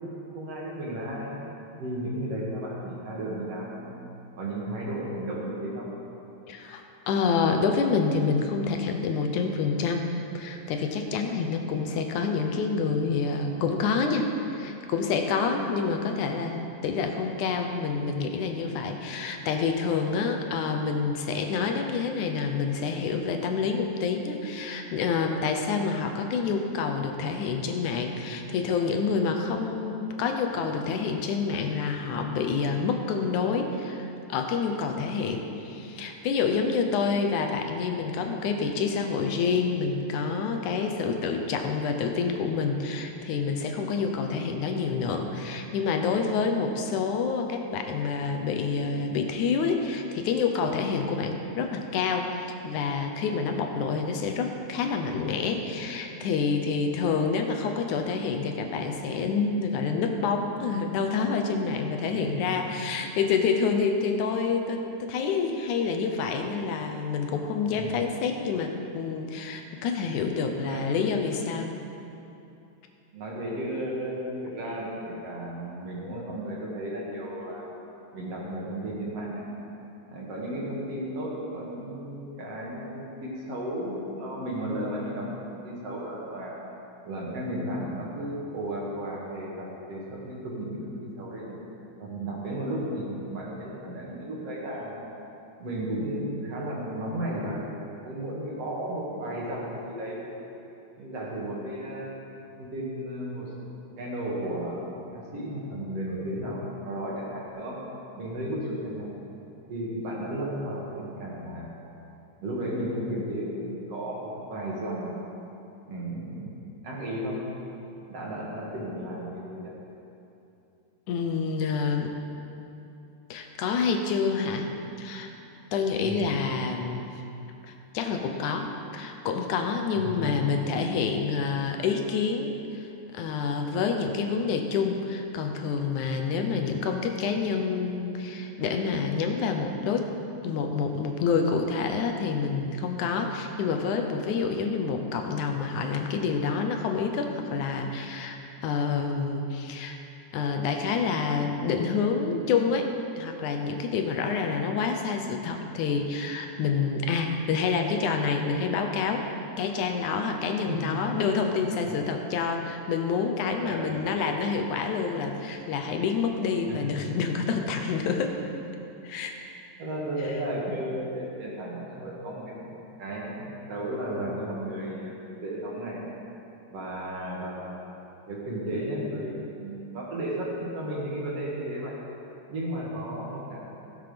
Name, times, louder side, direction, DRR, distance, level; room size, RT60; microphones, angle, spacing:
voice 1, 0.3-1.4 1.8-4.1 4.4-5.9 62.1-62.6 63.0-63.2 67.7-67.8 70.4-70.8 73.1-77.7 78.1-79.5 80.1-86.6 87.0-91.6 92.0-95.0 95.6-97.6 98.0-100.2 101.0-102.2 102.6-103.5 104.0-107.8 108.1-109.1 109.7-111.7 112.4-115.2 115.9-116.6 116.8-117.4 118.1-119.7 126.0-126.3 129.9-130.4 160.7-161.0 163.6-163.9 166.7-167.2 169.8-176.0 176.7-177.8 178.3-181.9 182.5-183.6, right 1 dB, 55° right, -4 dB, 3.0 m, -34 dB
voice 2, 6.5-10.1 10.3-71.7 121.1-122.2 123.3-124.7 125.0-125.3 125.7-127.1 127.7-140.1 140.4-150.0 150.3-152.9 153.2-159.3 159.6-168.4 169.0-169.3, left 5 dB, 80° left, 4 dB, 2.3 m, -28 dB
16.5 x 7.6 x 5.2 m, 2.8 s
omnidirectional pair, 3.5 m